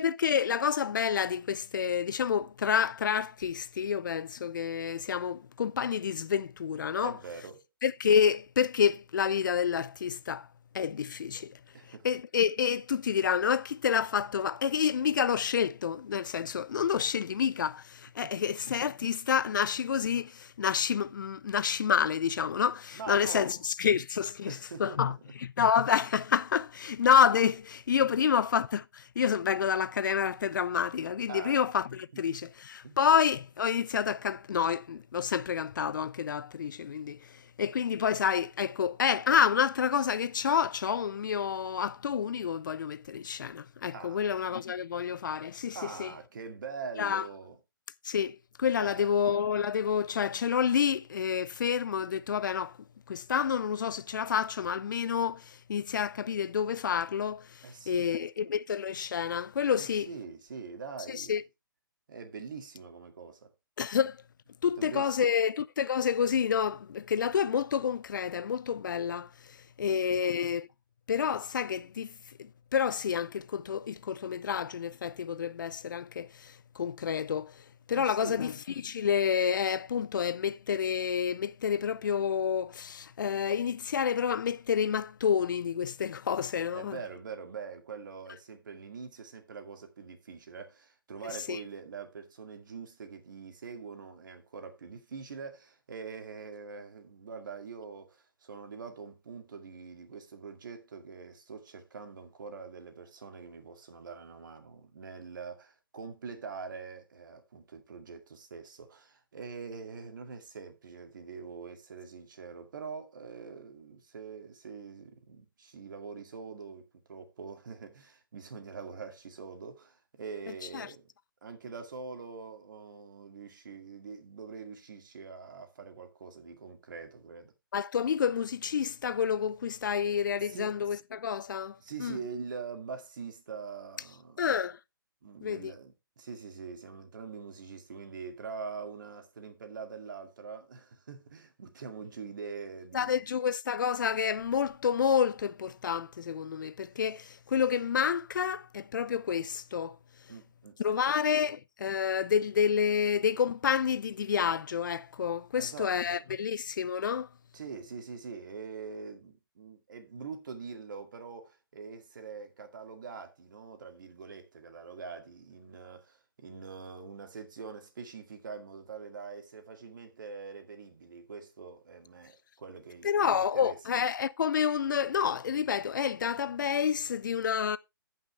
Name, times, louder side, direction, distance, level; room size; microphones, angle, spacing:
voice 1, 0.0-7.2 7.8-10.5 10.7-11.6 12.0-46.1 47.0-47.2 48.0-52.8 53.1-60.1 61.1-61.4 63.8-64.2 64.6-70.7 71.1-87.0 91.5-91.6 120.5-120.9 127.7-132.1 134.4-134.8 135.4-135.7 142.9-150.0 150.8-157.3 173.0-177.8, left 7 dB, 60° left, 0.5 m, -29 dB
voice 2, 7.0-7.6 11.7-12.1 22.9-23.7 24.5-25.1 28.0-28.1 31.3-31.6 32.8-33.0 43.9-44.3 45.7-47.6 48.8-49.1 57.6-58.2 59.8-61.3 62.1-63.5 64.8-65.3 69.8-70.0 77.9-78.5 86.7-116.8 117.1-121.1 121.4-127.5 130.4-130.8 131.8-134.4 135.2-143.3 150.3-151.1 155.6-156.2 157.5-174.0, right 5 dB, 60° right, 2.2 m, -44 dB
14.5 x 5.7 x 3.2 m
figure-of-eight pair, 135°, 12 cm